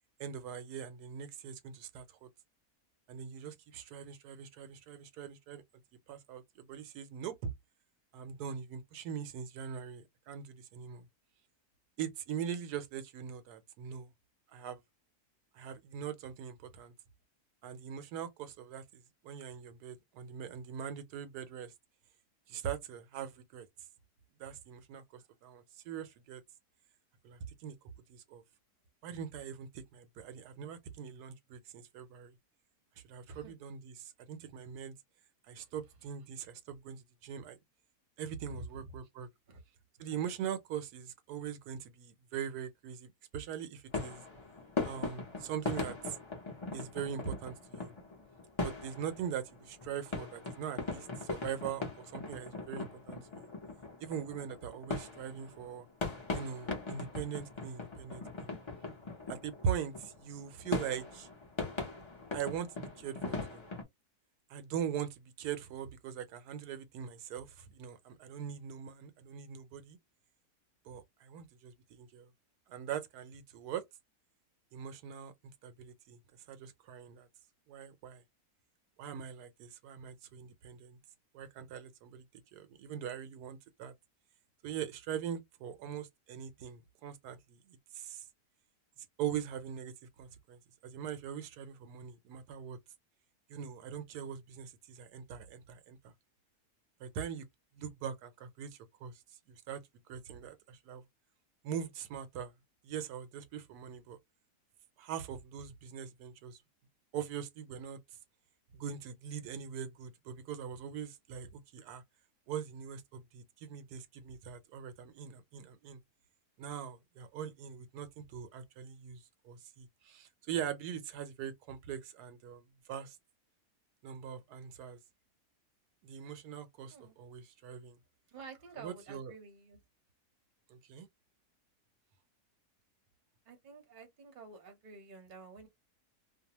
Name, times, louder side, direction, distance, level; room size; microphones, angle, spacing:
voice 1, 0.2-2.3 3.1-5.6 6.1-7.5 8.1-11.1 12.0-14.1 14.5-14.8 15.5-16.9 17.6-21.7 22.5-23.7 24.4-26.4 27.2-27.7 28.1-28.4 29.0-32.3 33.0-34.9 35.5-37.6 38.2-39.3 40.0-44.2 44.8-46.2 46.7-47.9 48.6-53.5 54.0-55.9 56.3-58.5 59.3-61.3 62.3-63.6 64.5-70.0 70.9-72.3 72.7-73.8 74.7-75.3 75.6-76.2 76.5-77.3 77.7-78.2 79.0-81.0 81.3-82.2 82.5-83.9 84.6-88.3 89.2-89.9 90.2-92.8 93.5-96.1 97.0-97.5 97.8-99.2 99.5-99.8 100.1-101.0 101.6-102.5 102.8-104.2 105.0-106.6 107.1-108.0 108.7-112.0 112.5-116.0 116.6-123.2 124.0-125.0 126.0-128.0 128.8-129.3 130.7-131.1, right 8 dB, 80° right, 1.1 m, -42 dB
voice 2, 38.5-38.8 39.5-39.6 126.9-127.1 128.3-129.8 133.5-135.7, right 3 dB, 40° right, 0.8 m, -50 dB
sound 1, 43.9-63.8, left 3 dB, 30° left, 0.5 m, -40 dB
2.6 x 2.1 x 2.9 m
omnidirectional pair, 1.6 m